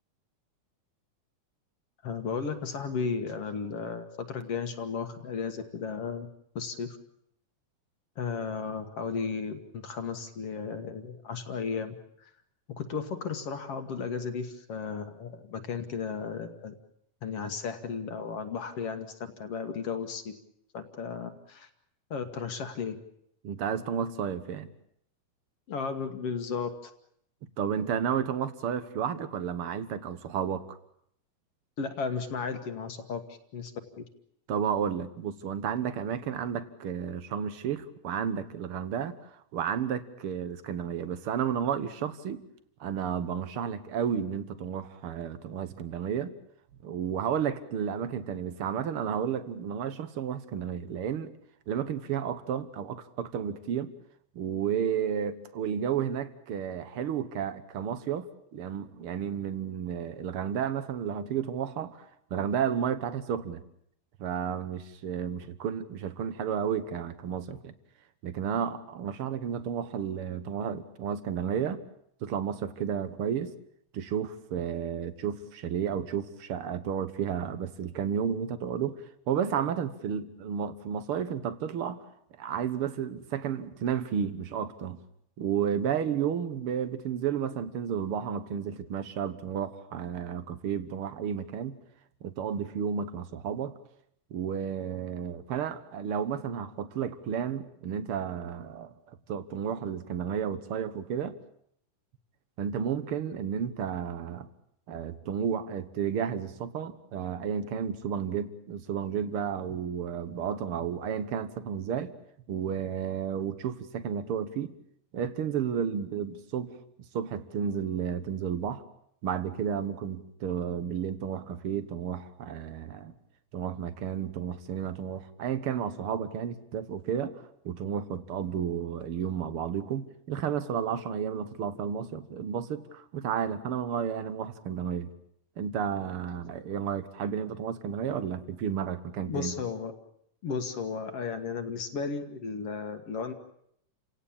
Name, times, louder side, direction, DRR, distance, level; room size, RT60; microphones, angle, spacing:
voice 1, 2.0-6.3 6.6-7.0 8.2-11.9 12.2-12.3 12.8-16.7 17.2-20.3 20.7-21.7 22.1-23.0 25.7-26.9 31.8-33.2 33.5-33.7 139.3-139.9 140.4-143.3, left 5 dB, 55° left, 7 dB, 2.2 m, -34 dB
voice 2, 23.4-24.7 27.6-30.8 34.5-42.4 42.8-46.3 46.8-51.3 51.7-53.9 54.3-63.6 64.2-67.7 68.2-71.8 72.2-73.5 73.9-82.0 82.4-85.0 85.4-91.8 92.2-93.8 94.3-101.4 102.6-104.5 104.9-112.1 112.5-114.7 115.1-116.8 117.1-118.8 119.2-123.1 123.5-135.1 135.6-139.5, right 8 dB, 60° right, 13 dB, 1.6 m, -32 dB
29.5 x 17.5 x 8.7 m, 0.71 s
omnidirectional pair, 3.7 m